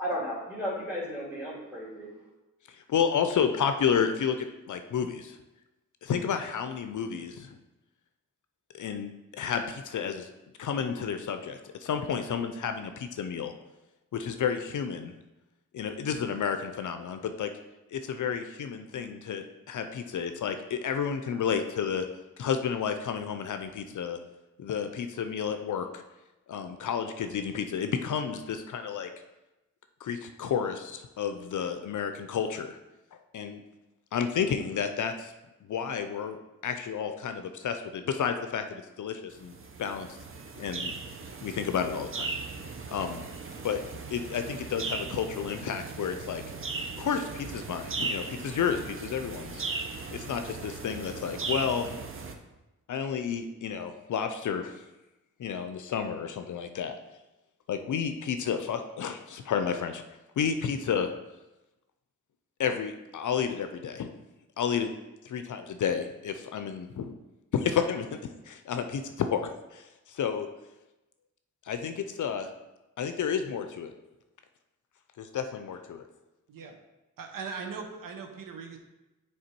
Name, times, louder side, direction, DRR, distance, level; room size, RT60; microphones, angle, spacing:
voice 1, 0.0-2.1, equal, 5° right, -6 dB, 2.1 m, -34 dB
voice 2, 2.7-5.4 6.0-7.6 8.7-10.3 10.6-13.5 14.1-15.1 15.7-17.5 17.9-22.1 22.4-24.2 24.6-26.0 26.5-29.1 30.0-32.8 33.3-33.6 34.1-35.3 35.6-36.4 36.6-39.5 39.8-40.2 40.6-40.9 41.4-42.3 42.9-43.2 43.6-43.8 44.1-46.4 47.0-49.6 50.1-51.9 52.9-54.8 55.4-56.9 57.7-60.0 60.4-61.1 62.6-64.1 64.6-64.9 65.2-67.2 67.5-68.2 68.5-70.5 71.7-72.5 73.0-73.9 75.2-76.0, left 7 dB, 65° left, 7 dB, 0.5 m, -31 dB
sound 1, 39.4-52.4, right 4 dB, 40° right, 0.7 m, -38 dB
voice 3, 77.2-78.8, right 5 dB, 80° right, 4 dB, 0.8 m, -39 dB
6.5 x 3.4 x 4.5 m, 1.0 s
cardioid pair, 65°, 33 cm